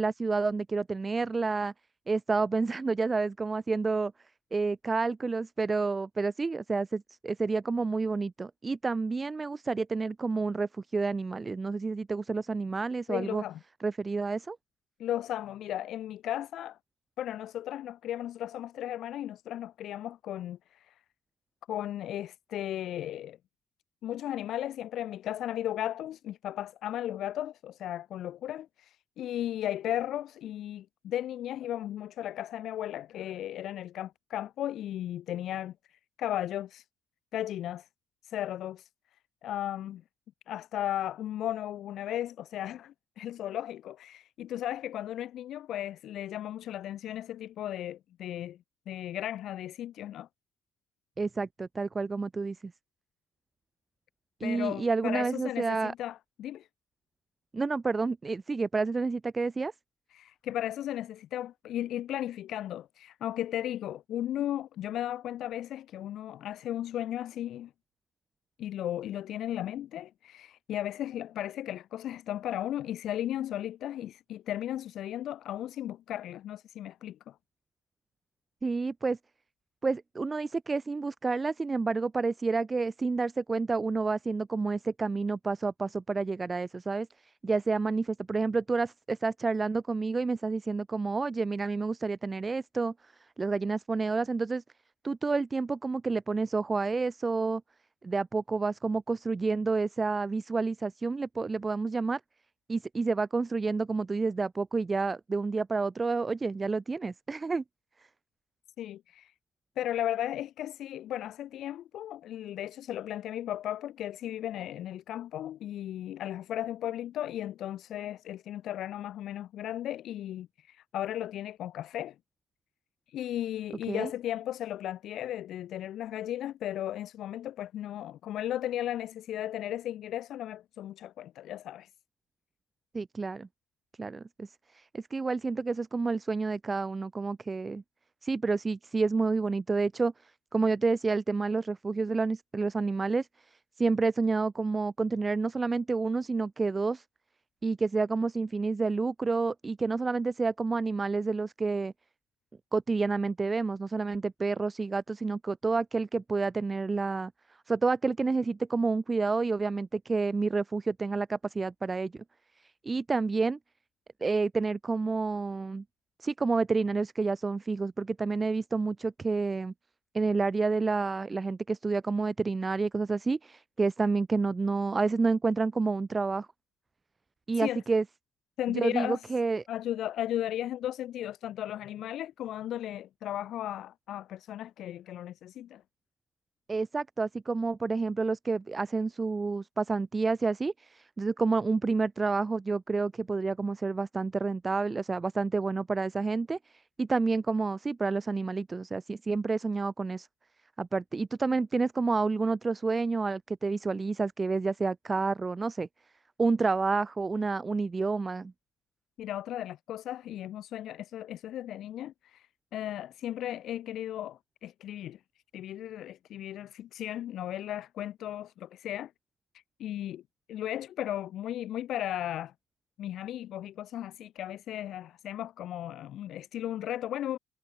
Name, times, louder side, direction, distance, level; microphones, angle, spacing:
voice 1, 0.0-1.7 2.1-4.1 4.5-13.4 13.8-14.6 51.2-52.7 54.4-55.9 57.5-59.7 78.6-79.2 79.8-92.9 93.4-94.6 95.0-97.6 98.0-102.2 102.7-107.6 123.9-124.1 132.9-133.5 134.0-137.8 138.2-147.0 147.6-151.9 152.7-157.3 157.7-162.1 162.6-163.6 164.2-165.8 166.2-169.7 170.1-176.5 177.5-178.0 178.7-179.6 186.7-200.3 200.8-205.9 206.4-208.5, right 4 dB, 30° right, 0.3 m, -29 dB
voice 2, 13.1-13.6 15.0-16.8 17.2-20.9 21.7-23.4 24.0-36.8 37.3-37.9 38.2-38.9 39.4-40.0 40.5-48.6 48.9-50.3 54.4-56.7 60.1-67.7 68.6-77.3 108.8-109.3 109.8-122.1 123.1-131.9 177.5-177.8 178.6-179.2 179.7-185.8 209.2-212.5 212.7-215.2 215.5-219.1 219.5-220.2 220.5-222.5 223.0-227.4, left 12 dB, 75° left, 1.0 m, -35 dB
cardioid pair, 90°, 0 cm